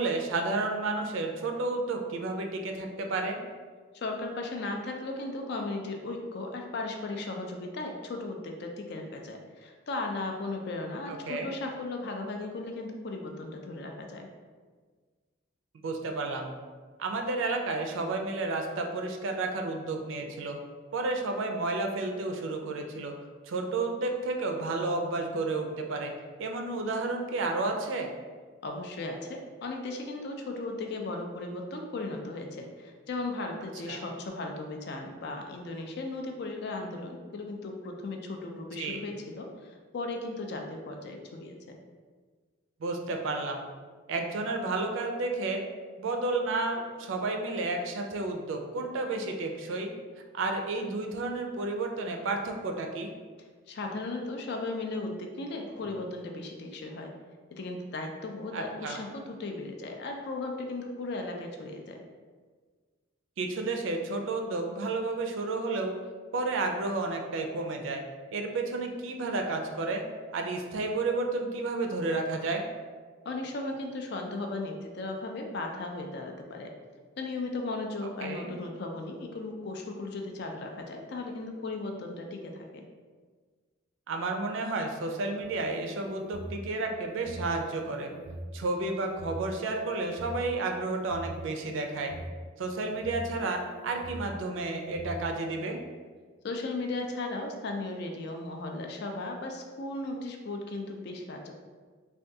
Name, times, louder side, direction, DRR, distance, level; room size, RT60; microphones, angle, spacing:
voice 1, 0.0-3.4 11.1-11.5 15.8-16.5 17.0-20.6 20.9-23.1 23.5-26.1 26.4-28.1 33.9-34.0 38.8-39.0 42.8-43.6 44.1-45.6 46.0-49.9 50.3-53.1 58.5-59.0 63.4-65.9 66.3-68.0 68.3-70.0 70.3-72.6 78.2-78.5 84.1-88.1 88.5-92.1 92.6-95.8, right 3 dB, 75° right, 3 dB, 0.4 m, -31 dB
voice 2, 3.9-14.3 28.6-41.8 53.7-57.1 57.5-62.0 73.2-76.7 77.2-82.8 96.4-101.5, left 2 dB, 55° left, 2 dB, 0.4 m, -36 dB
sound 1, 85.4-86.6 87.1-88.4 89.0-90.3 90.9-92.3 92.9-94.3 94.8-95.4, right 1 dB, 15° left, 0.8 m, -44 dB
3.4 x 2.3 x 2.6 m, 1.5 s
head